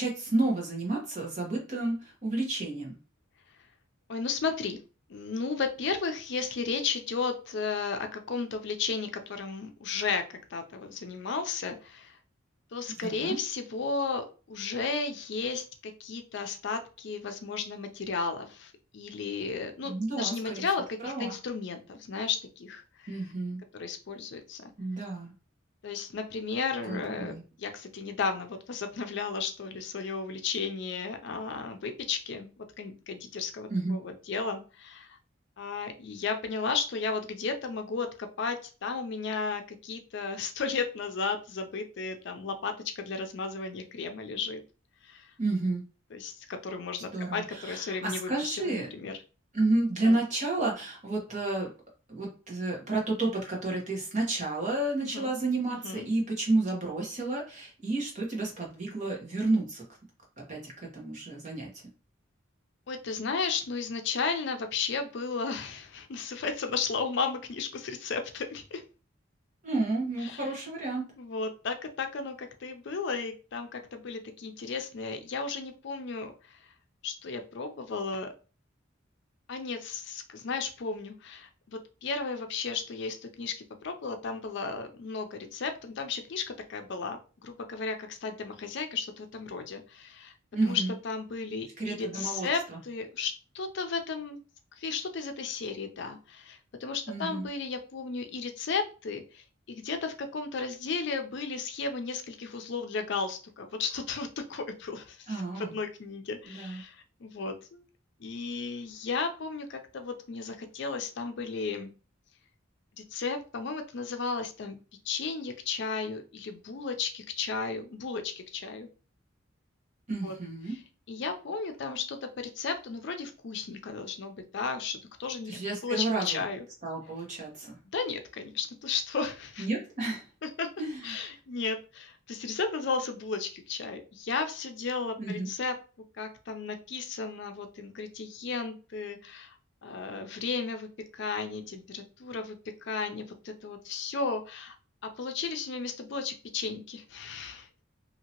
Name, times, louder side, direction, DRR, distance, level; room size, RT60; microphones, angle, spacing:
voice 1, 0.0-2.9 13.0-13.4 19.8-20.6 21.0-21.3 23.1-23.6 24.8-25.3 26.8-27.4 33.7-34.0 45.4-45.8 47.1-48.9 49.5-51.7 52.1-59.8 60.4-61.7 69.6-71.0 90.5-90.9 91.8-92.8 97.1-97.5 105.3-105.7 106.5-106.8 120.1-120.8 125.5-126.4 126.8-127.7 129.6-130.2 130.8-131.2 135.2-135.5, right 2 dB, 35° right, -2 dB, 1.2 m, -31 dB
voice 2, 4.1-4.8 5.1-12.2 12.7-23.2 23.8-24.7 25.8-35.2 35.6-44.6 45.0-45.3 46.1-49.2 50.0-50.2 55.0-55.3 55.7-56.1 62.9-68.8 70.2-70.5 71.2-76.7 77.0-78.3 79.5-90.3 90.6-94.4 94.8-107.8 108.2-111.9 113.0-114.8 115.0-118.9 120.2-120.3 120.7-120.8 121.1-126.6 127.9-129.7 130.4-130.7 131.0-135.7 136.1-139.6 139.8-142.6 142.9-144.7 145.0-147.7, left 4 dB, 60° left, 6 dB, 0.4 m, -34 dB
2.8 x 2.8 x 2.8 m, 0.35 s
head